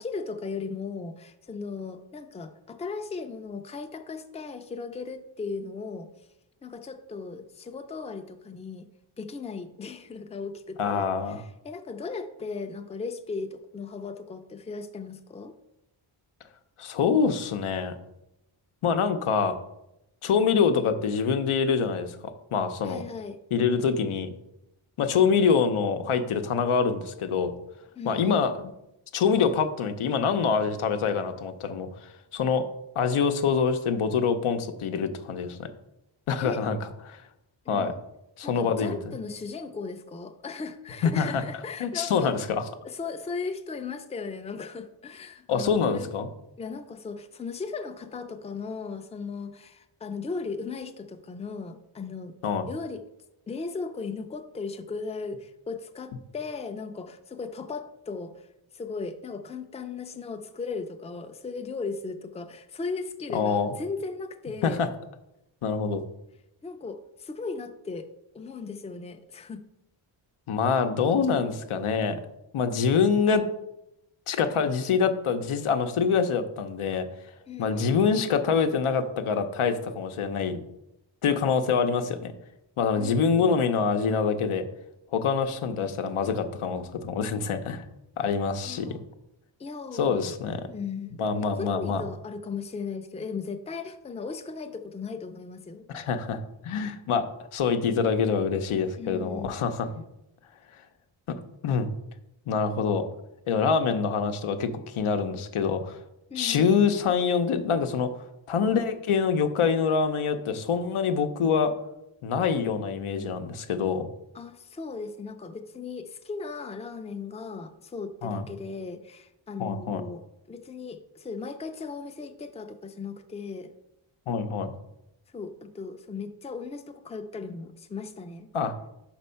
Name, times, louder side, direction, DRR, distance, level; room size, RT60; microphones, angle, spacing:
voice 1, 0.0-6.1 6.6-8.9 9.2-15.5 22.8-23.4 28.0-28.4 36.4-36.6 37.7-38.0 38.4-42.3 42.8-46.1 46.6-52.3 52.7-53.0 53.5-58.5 58.7-64.8 66.6-68.1 68.3-69.6 77.5-77.9 83.0-83.6 88.6-89.0 89.6-90.3 90.7-96.0 99.0-99.6 106.3-106.8 114.3-123.7 125.3-128.5, left 4 dB, 15° left, 7 dB, 0.4 m, -37 dB
voice 2, 10.8-11.4 16.8-17.9 18.8-19.6 20.2-22.2 22.5-23.0 23.5-24.3 25.0-27.5 28.1-28.5 29.1-31.9 32.3-32.6 33.0-35.7 36.3-37.2 37.7-37.9 38.4-39.2 41.0-41.4 41.8-42.6 45.5-46.3 52.4-52.7 63.3-63.7 64.6-64.9 65.6-66.0 70.5-72.2 72.5-73.4 74.3-77.1 77.6-80.6 81.2-82.3 82.8-84.6 85.1-87.8 88.2-89.0 90.0-90.6 91.2-92.0 95.9-99.9 101.6-101.9 102.5-103.0 103.5-106.0 106.4-108.1 108.5-111.7 112.2-114.1 118.2-118.5 119.6-120.0 124.3-124.7 128.5-128.7, left 6 dB, 90° left, 8 dB, 0.7 m, -25 dB
5.2 x 4.4 x 5.6 m, 0.87 s
wide cardioid pair, 115°, 48 cm